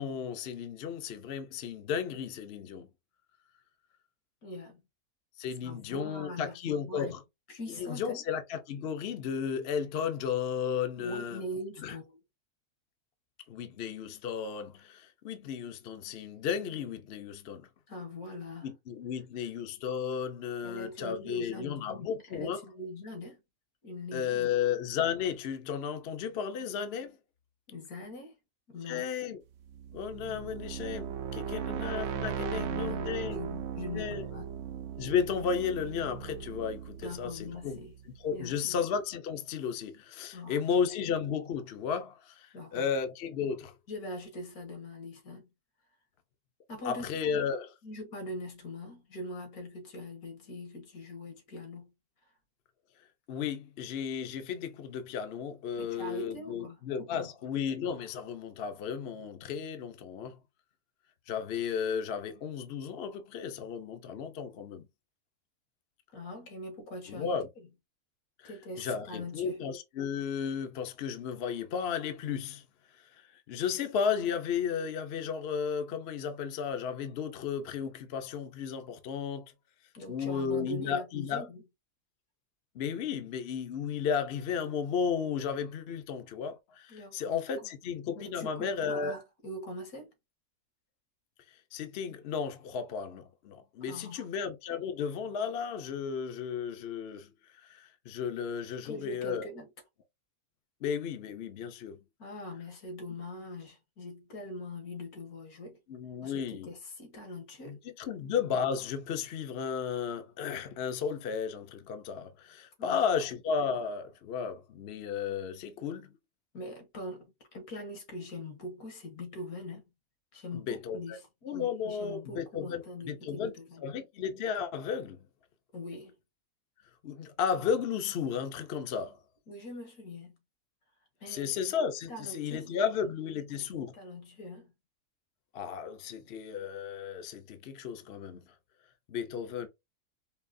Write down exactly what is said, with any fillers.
Céline Dion, c'est vrai, c'est une dinguerie, Céline Dion. Yeah. Sa Céline Dion, voix, tu as elle qui ouais, encore? Céline puissante. Dion, c'est la catégorie de Elton John, heu Whitney Houston. Whitney Houston. Whitney Houston, c'est une dinguerie, Whitney Houston. Sa voix là, Whitney Whitney Houston, elle heu, est tu une avais il y légende en a parmi elle beaucoup, est hein. une légende, hein, une légende. Heu, Zane, tu tu en as entendu parler, Zane? Zane? Non. Shame, oh now when the shame, kicking it up like it ain't no Non, thing, je je ne connais yeah. pas. Je vais t'envoyer le lien après, tu vas écouter ça, D'accord, c'est trop, merci, c'est trop je merci. ça se voit que c'est ton style aussi et Oh, moi aussi j'aime beaucoup, tu vois? d'accord. Heu, qui d'autre? Je vais ajouter ça dans ma liste, hein. À part de ça, Après, heu tu ne joues pas d'un instrument? Je me rappelle que tu avais dit que tu jouais du piano oui, j'ai j'ai fait des cours de piano, et tu as heu, arrêté ou de quoi? de Ou base. comment? Oui, non, mais ça remonte à vraiment très longtemps, hein. J'avais, heu, j'avais onze douze ans à peu près, ça remonte à longtemps quand même. Ah OK, mais pourquoi tu Tu as vois? arrêté? Tu étais J'ai si arrêté talentueux. parce que parce que je me voyais pas aller plus. Je sais pas, il y avait, heu, il y avait genre, heu, comment ils appellent ça? J'avais d'autres préoccupations plus importantes Donc tu as où, heu, il abandonné a la il a musique? mais oui, mais i où il est arrivé un moment où j'avais plus le temps, tu vois? C'est D'accord, en je fait, comprends. c'était une Mais copine à tu ma comptes mère, heu pas recommencer? c'était une non, je crois pas, non, non. Mais si tu Ah, me mets un piano devant, là là, je je je je je le je tu peux jouer jouerai, heu quelques notes. mais oui, mais oui, bien sûr. Ah, mais c'est dommage. J'ai tellement envie de te voir jouer parce que tu étais Oui, si talentueux. des trucs de base, je peux suivre un un solfège, un truc comme ça. Ah, Pas je suis pas tu vois? Mais heu, c'est cool. mais pen un pianiste que j'aime beaucoup, c'est Beethoven, hein. J'aime beaucoup les Beethoven. Oh là oui, j'aime là, beaucoup Beethoven entendre écouter Beethoven, tu Beethoven. savais qu'il était aveugle? Oui, Ou aveugle ou sourd, un truc comme ça. oui, je me souviens. C'est Mais c'est ça, c'est c'est il talentueux, était aveugle ou il était sourd. talentueux, hein. Ah, c'était, heu, c'était quelque chose quand même. Beethoven.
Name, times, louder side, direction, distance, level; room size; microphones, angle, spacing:
voice 1, 0.0-2.9 5.4-7.2 7.7-11.4 11.8-12.0 13.5-17.7 18.6-22.6 24.1-27.2 28.9-29.4 29.9-33.4 33.9-34.2 35.0-37.8 38.2-43.7 46.8-47.7 53.3-60.4 61.3-64.9 67.1-67.5 68.4-68.5 68.8-72.6 72.9-79.5 80.1-81.5 82.7-89.2 91.5-99.5 100.8-102.0 105.9-106.7 107.7-116.1 120.5-121.2 121.4-123.5 123.8-125.2 127.0-129.2 131.3-133.9 135.5-138.4 139.1-139.7, left 7 dB, 55° left, 0.8 m, -34 dB
voice 2, 4.4-4.8 5.6-7.2 7.5-8.2 11.0-12.2 17.9-18.7 20.6-23.4 23.8-24.6 27.7-28.4 28.7-29.1 32.4-34.5 37.0-37.9 38.3-38.8 40.3-40.6 42.5-42.9 43.9-45.5 46.7-47.5 47.8-51.9 55.7-57.3 66.1-67.7 68.4-69.6 79.9-81.6 86.9-87.2 87.6-87.7 88.2-90.1 93.9-94.2 98.8-99.7 102.2-105.8 106.2-107.8 112.8-113.0 116.5-119.8 120.3-123.8 125.7-126.1 129.5-130.4 131.2-131.7 132.1-132.8 133.4-133.7 133.9-134.7, left 1 dB, 75° left, 1.9 m, -42 dB
sound 1, 29.6-38.4, right 8 dB, 65° right, 0.7 m, -38 dB
4.7 x 2.8 x 2.5 m
omnidirectional pair, 1.6 m